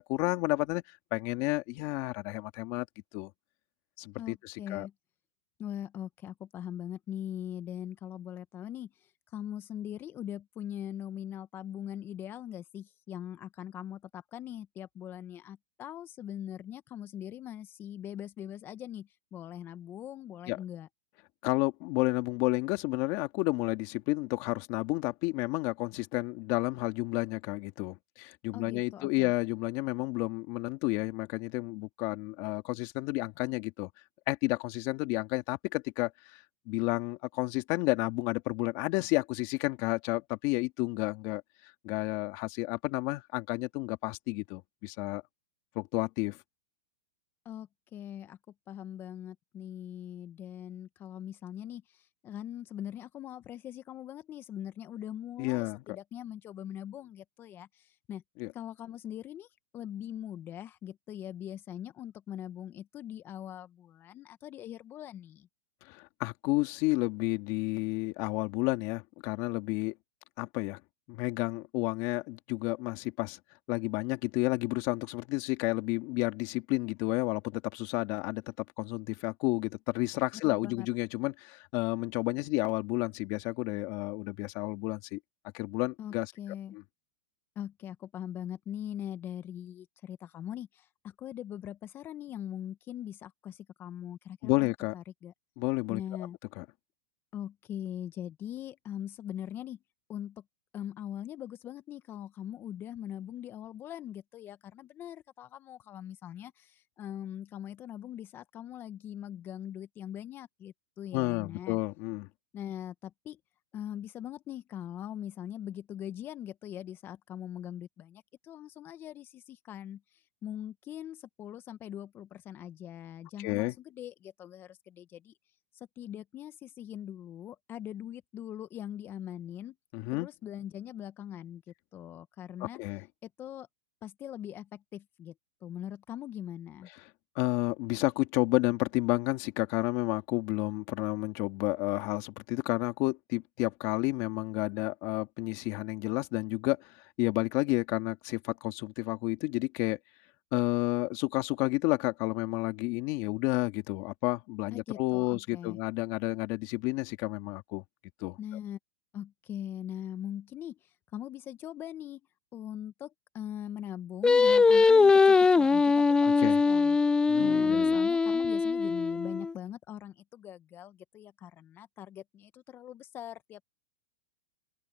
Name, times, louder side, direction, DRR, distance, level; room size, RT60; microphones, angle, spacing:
voice 1, 0.0-2.9 3.1-3.3 4.0-4.9 20.5-20.6 21.4-33.9 34.3-45.2 45.8-46.4 55.4-55.8 58.4-58.5 65.8-69.9 70.4-70.8 71.1-73.4 73.7-85.2 85.5-86.3 86.7-86.8 94.4-94.9 95.6-96.0 96.6-96.7 111.1-112.3 123.4-123.7 129.9-130.3 132.7-133.1 137.4-150.0 150.5-157.8 158.2-158.4 166.4-166.6 167.3-168.0, left 23 dB, 45° left, 2.1 m, -31 dB
voice 2, 4.2-4.9 5.6-8.9 9.3-20.9 28.5-29.3 47.4-48.4 48.7-51.8 52.2-58.2 58.5-59.5 59.7-65.5 80.4-80.9 86.0-86.8 87.5-95.3 95.9-96.4 97.3-99.8 100.1-100.4 100.7-111.8 112.5-113.4 113.7-120.0 120.4-125.3 125.7-129.8 130.1-131.6 131.9-132.8 133.2-133.7 134.0-135.3 135.6-136.9 154.7-155.8 158.4-158.8 159.1-160.8 161.1-162.2 162.5-167.0 167.4-173.6, left 11 dB, 25° left, 1.5 m, -41 dB
Singing, 164.2-169.5, left 4 dB, 10° left, 0.5 m, -22 dB
open air
hypercardioid pair, 140°, 8 cm